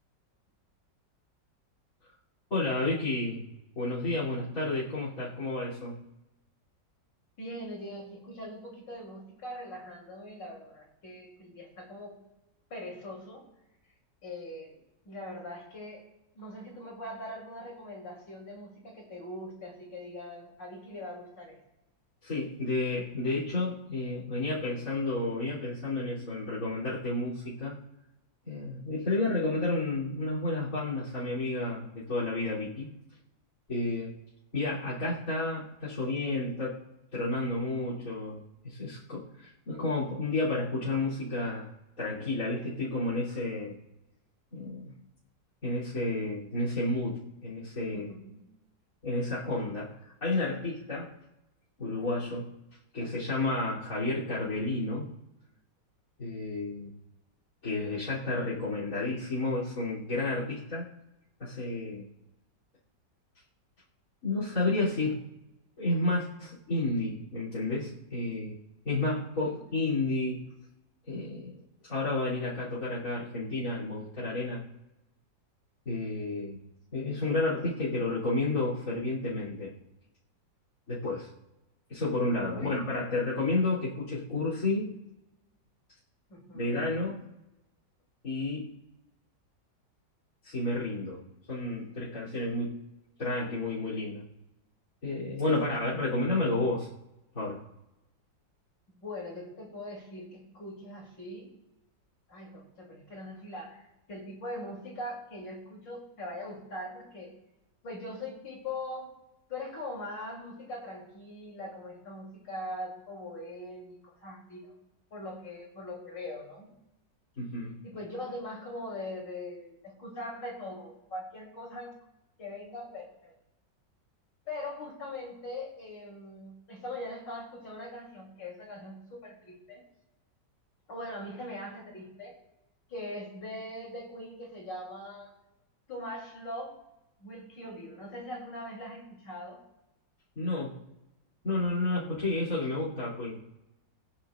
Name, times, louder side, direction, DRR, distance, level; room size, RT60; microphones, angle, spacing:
voice 1, 2.5-3.4 3.8-6.0 22.2-27.7 28.5-32.9 33.7-34.1 34.5-36.8 37.1-41.7 42.0-43.8 44.5-44.9 45.6-48.1 49.0-51.1 51.8-52.5 52.9-55.1 56.2-56.9 57.6-60.9 61.4-62.1 64.2-65.3 65.8-68.6 68.9-70.4 71.1-71.5 71.8-74.6 75.9-76.6 76.9-79.7 80.9-81.3 81.9-84.9 86.5-87.2 88.2-88.7 90.4-91.2 91.5-92.8 93.2-94.2 95.0-96.9 97.3-97.6 117.4-117.8 140.4-140.8 141.4-143.4, left 2 dB, 50° left, -7 dB, 3.8 m, -31 dB
voice 2, 7.4-12.2 12.7-13.5 14.2-14.8 15.1-16.0 16.4-21.6 47.9-48.4 69.2-69.6 82.5-82.7 83.5-83.6 86.3-86.8 98.9-101.5 102.3-107.4 107.8-109.1 109.5-114.0 114.2-114.8 115.1-116.7 117.8-121.9 122.4-123.3 124.5-129.8 130.9-132.3 132.9-135.3 135.9-136.8 137.2-139.6, left 1 dB, 80° left, -2 dB, 4.2 m, -41 dB
22.5 x 9.9 x 2.6 m, 0.94 s
omnidirectional pair, 1.9 m